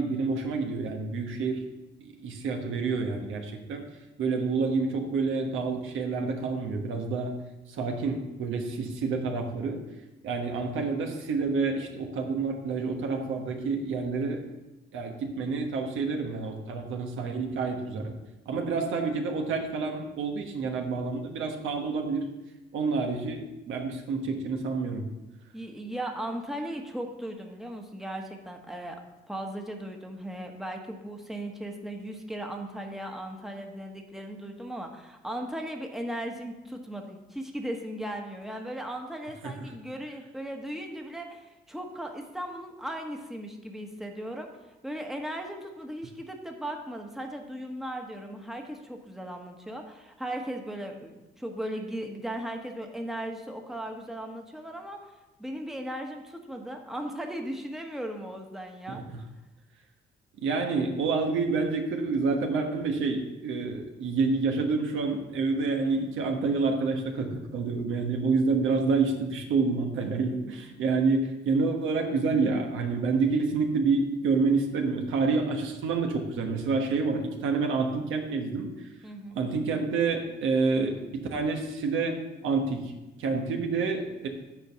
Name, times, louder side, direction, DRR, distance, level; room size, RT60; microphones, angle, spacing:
voice 1, 0.0-1.6 2.0-3.8 4.2-7.4 7.7-9.8 10.2-14.4 14.9-18.2 18.5-22.3 22.7-25.0 39.4-39.7 58.9-59.2 60.4-78.9 79.3-84.3, right 4 dB, 80° right, 3 dB, 1.2 m, -28 dB
voice 2, 25.5-29.0 29.3-44.5 44.8-59.0 79.0-79.4, right 1 dB, ahead, 3 dB, 1.1 m, -37 dB
8.0 x 4.5 x 6.7 m, 1.1 s
cardioid pair, 90°, 20 cm